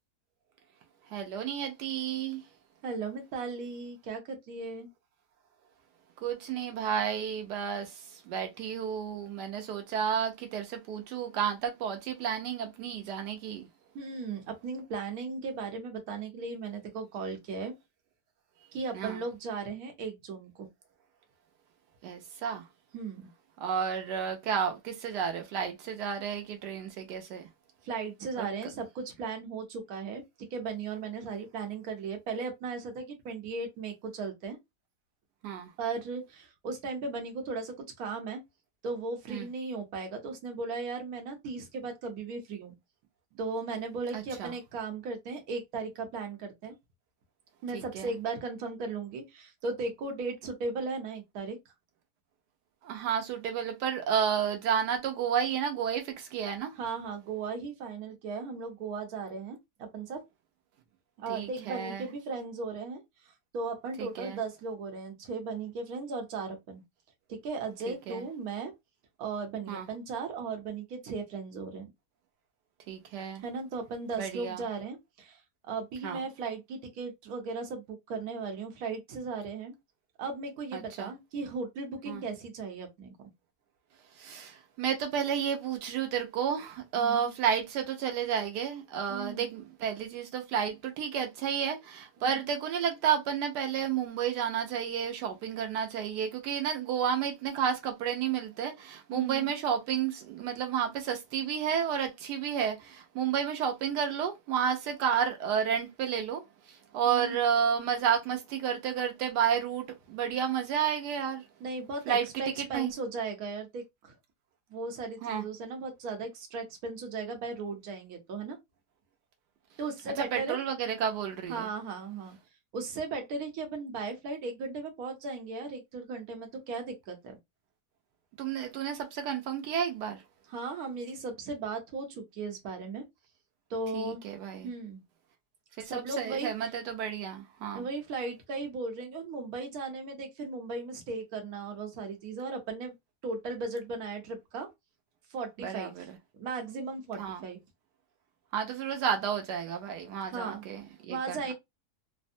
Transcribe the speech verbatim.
Hello नियति। Hello Mitali, क्या कर रही है? कुछ नहीं भाई, बस बैठी हूँ। मैंने सोचा कि तेरे से पूछूं कहाँ तक पहुंची प्लानिंग अपनी जाने की। हम्म अपनी प्लानिंग के बारे में बताने के लिए मैंने तेरे को कॉल किया है कि अपन हाँ। लोग जा रहे हैं एक जून को। ऐसा? हम्म और अ, क्या किससे जा रहे हैं? फ्लाइट से जा रहे हैं कि ट्रेन से, कैसे? फ्लाइट से जा और रहे हैं, क- सब कुछ प्लान हो चुका है। ठीक है, बनी और मैंने सारी प्लानिंग कर ली है। पहले अपना ऐसा था कि ट्वेंटी एट मई को चलते हैं, हाँ। पर उस टाइम पे बनी को थोड़ा सा कुछ काम है, तो वो फ्री हम्म। नहीं हो पाएगा। तो उसने बोला यार मैं ना तीस के बाद कभी भी फ्री हूँ। तो मैंने बोला कि अच्छा। अपन एक काम करते हैं, एक तारीख का प्लान करते हैं। मैं ठीक सबसे है। एक बार कंफर्म कर लूंगी। तो तेरे को डेट सुटेबल है ना, एक तारीख? हाँ सूटेबल है, पर अ, जाना तो गोवा ही है ना? गोवा ही फिक्स किया है ना? हाँ हाँ, गोवा ही फाइनल किया है, हम लोग गोवा जा रहे हैं अपन सब। आ, ठीक देख, है। बनी के भी फ्रेंड्स हो रहे हैं। तो अपन ठीक टोटल है। दस लोग हो रहे हैं, छह बनी के फ्रेंड्स और चार अपन। ठीक है, अजय, ठीक तू, है। मैं और बनी, हाँ। अपन चार, और बनी के छह फ्रेंड्स हो रहे हैं। ठीक है। है ना, तो अपन दस लोग बढ़िया। जा रहे हैं। अभी हाँ। मैं फ्लाइट की टिकट वगैरह सब बुक करने वाली हूँ, फ्लाइट से जा रहे हैं। अब मेरे को ये अच्छा। बता कि होटल बुकिंग हाँ। कैसी चाहिए अपने को। मैं तो पहले ये पूछ रही हूँ तेरे को, हम्म फ्लाइट से तो चले जाएंगे। अ, हम्म देख, पहली चीज तो फ्लाइट तो ठीक है, अच्छा ही है। पर हम्म तेरे को नहीं लगता अपन ने पहले मुंबई जाना चाहिए, शॉपिंग करना चाहिए? क्योंकि ना गोवा में इतने खास कपड़े नहीं मिलते। मुंबई हम्म में शॉपिंग मतलब वहां पे सस्ती भी है और अच्छी भी है। मुंबई में शॉपिंग कर लो, वहां से कार रेंट पे ले लो, और हम्म अ, मजाक मस्ती करते करते बाय रूट बढ़िया मजे आएंगे यार। नहीं, बहुत फ्लाइट की एक्स्ट्रा टिकट नहीं। एक्सपेंस हो जाएगा यार, देख। वो सारी हाँ। चीजों से ना बहुत ज्यादा एक्स्ट्रा एक्सपेंस हो जाएगा, बाय रोड जाएंगे तो, है ना। तो उससे अच्छा, बेटर है। पेट्रोल वगैरह का बोल रही है? हाँ हाँ हाँ, उससे बेटर है कि अपन बाय फ्लाइट एक घंटे में पहुंच जाएंगे यार, एक डेढ़ घंटे में, तो क्या दिक्कत है। तुमने तूने सबसे कंफर्म किया एक बार? हाँ हाँ, मेरी सबसे बात हो चुकी है इस बारे में। तो ठीक है भाई। हम्म फिर सब सब लोग सह- वही सहमत है तो बढ़िया। हाँ। वही फ्लाइट का ही बोल रहे हैं। और मुंबई जाने में देख, फिर मुंबई में स्टे करना और वो सारी चीजें, और अपन ने टोटल बजट बनाया ट्रिप का फोर्टी फाइव, बराबर है। मैक्सिमम फोर्टी हाँ। फाइव हाँ तो फिर वो ज्यादा हो जाएगा भाई, वहां हाँ, जाके ये वहां करना। जाएंगे।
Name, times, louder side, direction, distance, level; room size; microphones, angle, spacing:
voice 1, 1.1-2.4 6.2-13.7 18.9-19.2 22.0-22.7 23.6-27.4 28.4-28.5 35.4-35.7 39.3-39.5 44.1-44.5 47.7-48.1 52.8-56.7 61.3-62.1 64.0-64.4 67.9-68.2 69.7-69.9 72.9-73.4 74.2-74.6 76.0-76.2 80.7-81.1 82.1-82.2 84.2-111.4 112.1-112.9 115.2-115.4 120.2-121.7 128.4-130.2 133.9-134.7 135.8-137.9 145.6-146.1 147.2-147.4 148.5-151.5, right 8 dB, 90° right, 1.2 m, -31 dB
voice 2, 2.8-4.9 13.9-17.8 18.7-20.7 22.9-23.3 27.8-34.6 35.8-38.4 38.8-42.7 43.4-46.7 47.6-51.6 56.8-60.2 61.2-63.0 63.5-66.8 67.3-68.7 69.2-71.9 73.4-75.4 75.7-79.7 80.2-83.1 87.0-87.3 89.1-89.5 92.2-92.4 99.1-99.5 107.1-107.4 111.6-114.1 114.7-118.6 119.8-120.6 121.5-122.4 122.7-127.4 130.5-133.0 133.7-134.2 134.6-135.0 135.8-136.7 137.7-142.9 143.2-144.7 145.3-146.1 146.4-147.6 150.3-150.6 151.1-151.5, right 4 dB, 65° right, 1.2 m, -37 dB
3.3 x 2.1 x 2.5 m
omnidirectional pair, 1.7 m